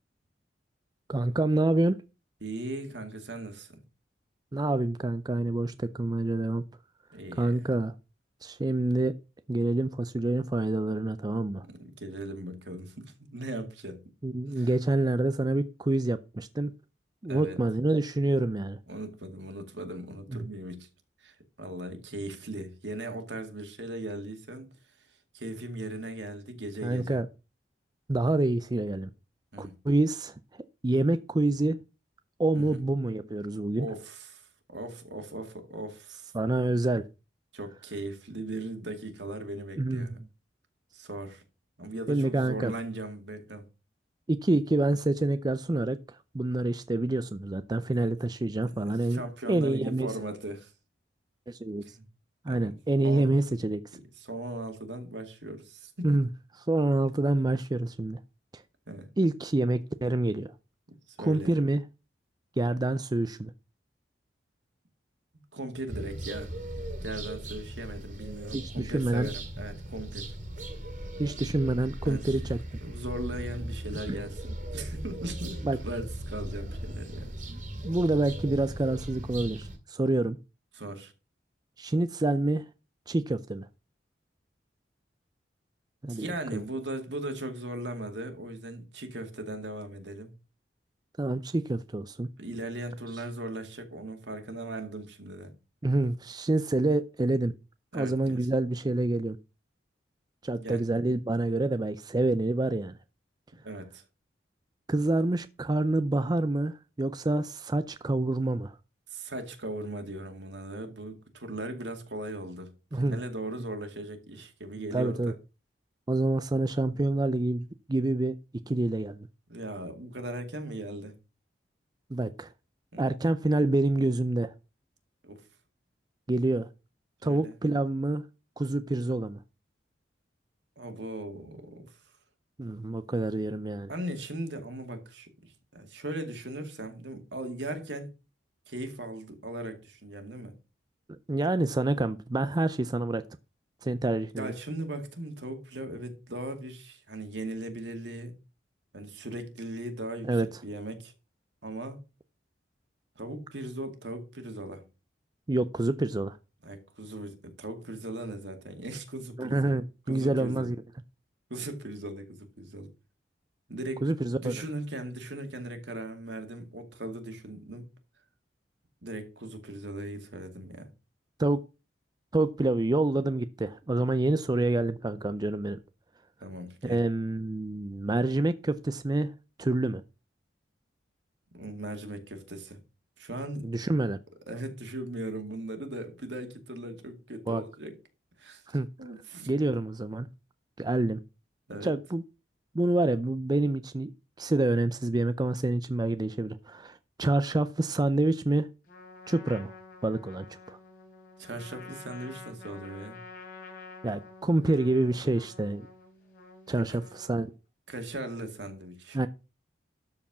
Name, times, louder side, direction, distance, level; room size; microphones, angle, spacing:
voice 1, 1.1-2.0 4.5-6.6 7.4-7.9 8.4-9.2 9.5-11.7 14.2-16.7 17.2-18.8 20.3-20.5 26.8-27.3 28.1-29.1 29.6-30.4 30.8-31.8 32.4-33.9 36.3-37.1 39.8-40.1 42.1-42.7 44.3-49.2 49.5-50.1 51.5-51.8 52.4-53.8 56.0-56.3 56.7-58.2 58.5-58.6 59.2-60.5 61.2-61.8 62.6-63.5 68.5-69.3 71.2-72.6 74.1-74.2 75.6-75.8 77.5-77.6 77.8-80.4 81.8-82.7 83.1-83.7 86.0-86.6 91.2-92.3 95.8-97.5 97.9-99.4 100.4-103.0 104.9-108.8 112.9-113.2 114.9-115.3 116.1-118.4 118.7-119.3 122.1-122.5 123.0-124.5 126.3-126.7 127.2-128.2 128.6-129.4 132.6-133.9 141.1-143.2 143.8-144.5 150.2-150.5 155.5-156.4 159.4-160.8 164.0-164.6 171.4-171.6 172.3-175.8 176.8-179.3 179.6-180.0 183.6-184.2 187.5-187.6 188.7-188.9 189.5-190.3 190.8-191.2 191.8-192.2 192.7-194.1 194.4-198.7 199.3-199.7 200.0-200.8 204.0-205.9 206.7-207.5 209.1-209.3, right 2 dB, 20° right, 0.5 m, -27 dB
voice 2, 2.4-3.8 7.1-7.7 11.7-14.0 14.5-14.7 17.3-17.6 18.9-20.9 21.2-24.7 25.3-27.2 29.5-29.8 32.5-32.8 33.8-36.3 37.5-40.2 40.9-41.4 41.8-43.7 47.9-48.1 48.6-50.7 51.8-52.0 52.5-52.7 53.0-53.3 54.2-56.2 58.9-59.1 61.1-61.5 65.5-66.5 67.0-70.4 72.0-72.5 72.8-77.3 80.7-81.1 86.1-90.3 92.4-95.5 97.9-98.5 100.5-100.8 103.6-104.0 109.1-112.7 113.0-115.3 119.5-121.1 122.9-123.0 125.2-125.4 127.2-127.6 130.8-132.0 133.9-135.3 135.7-138.1 138.7-140.5 144.4-148.3 148.9-150.3 150.6-151.1 151.6-152.0 153.2-154.8 156.6-160.7 161.5-162.9 163.7-167.9 169.0-170.9 176.4-177.0 181.5-182.8 183.2-183.7 184.5-188.0 188.4-188.6 189.0-189.5 191.7-191.9 201.4-203.2 207.9-209.2, right 1 dB, 75° right, 2.2 m, -38 dB
sound 1, 65.9-79.8, right 1 dB, 45° right, 2.4 m, -38 dB
Trumpet, 198.9-207.6, left 4 dB, 50° left, 6.3 m, -49 dB
12.5 x 4.8 x 6.0 m
head